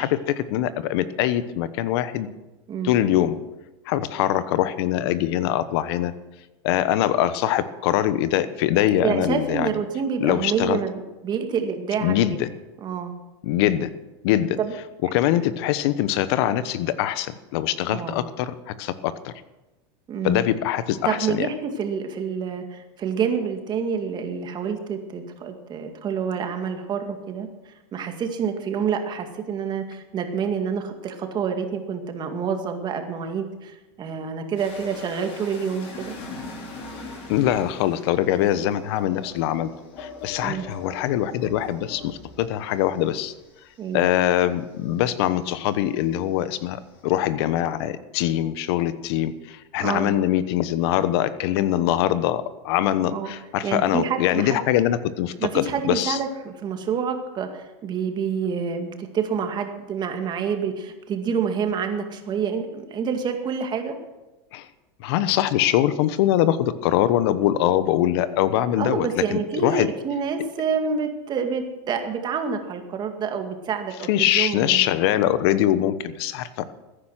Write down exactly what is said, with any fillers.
حابب فكرة إن أنا أبقى متقيد في مكان واحد إمم. طول اليوم، حابب أتحرك أروح هنا، آجي هنا، أطلع هنا، آآ أنا أبقى صاحب قراري بإيد في إيديّا يعني أنا ال شايف إن يعني الروتين بيبقى لو اشتغلت مُمِل، بيقتل إبداعك؟ جدًا، آه. جدًا، جدًا، طب وكمان أنتِ بتحسّي إن أنتِ مسيطرة على نفسِك ده أحسن، لو اشتغلت آه. أكتر هاكسب أكتر، فده إمم. بيبقى حافز طب أحسن يعني. نجحت في ال في ال في الجانب التاني ال اللي حاولت تدخ تدخله اللي هو العمل الحُر وكده، ما حسيتش إنك في يوم لأ، حسيت إن أنا ندمان إن أنا خدت الخطوة ويا ريتني كنت م موظف بقى بمواعيد، آآ أنا كده، كده شغال طول اليوم كده؟ لا خالص، لو رجع بيّا الزمن هاعمل نفس اللي عملته، بس إمم. عارفة هو الحاجة الوحيدة الواحد بس مفتقدها حاجة واحدة بس، إيه؟ آآ باسمع من صحابي اللي هو اسمها روح الجماعة، team شغل الteam، إحنا آه. عملنا meetings النهارده، اتكلمنا النهارده، عملنا آه، يعني عارفة في أنا حد يعني ما دي ح الحاجة اللي أنا كنت ما فيش مفتقدها حد بس. بيساعدك في مشروعك، بي بي بتتفقوا مع حد مع معاه ب بتدّي له مهام عنك شوية، أن أنت اللي شايل كل حاجة؟ ما هو أنا صاحب الشغل، فالمفروض أنا باخد القرار وأنا باقول آه وباقول لأ وباعمل آه، دوّة، بس يعني لكن في روح ال في ناس بت بت بتعاونك على القرار ده أو بتساعدك أو بتدّيهم فيش ناس مهام. شغالة already وممكن بس عارفة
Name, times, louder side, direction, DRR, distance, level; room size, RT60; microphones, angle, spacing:
voice 1, 0.0-2.3 2.8-3.4 3.9-6.1 6.6-9.7 10.2-10.8 12.0-12.5 13.4-13.9 14.2-14.6 15.1-19.3 20.2-21.5 37.3-39.7 40.0-43.3 43.9-56.2 64.5-64.7 65.0-69.9 74.1-76.7, left 12 dB, 65° left, 14 dB, 1.1 m, -23 dB
voice 2, 9.0-12.4 12.8-13.1 14.6-14.7 17.9-18.3 20.1-20.4 21.1-27.5 27.9-36.1 40.4-40.7 43.8-44.1 49.8-50.1 53.0-53.3 53.6-54.6 55.4-64.0 68.8-74.9, right 6 dB, 30° right, 5 dB, 2.1 m, -27 dB
sound 1, 34.6-45.5 45.9-47.0, left 3 dB, 50° left, 5.5 m, -41 dB
15.0 x 10.0 x 6.3 m, 1.1 s
supercardioid pair, 125°, 14 cm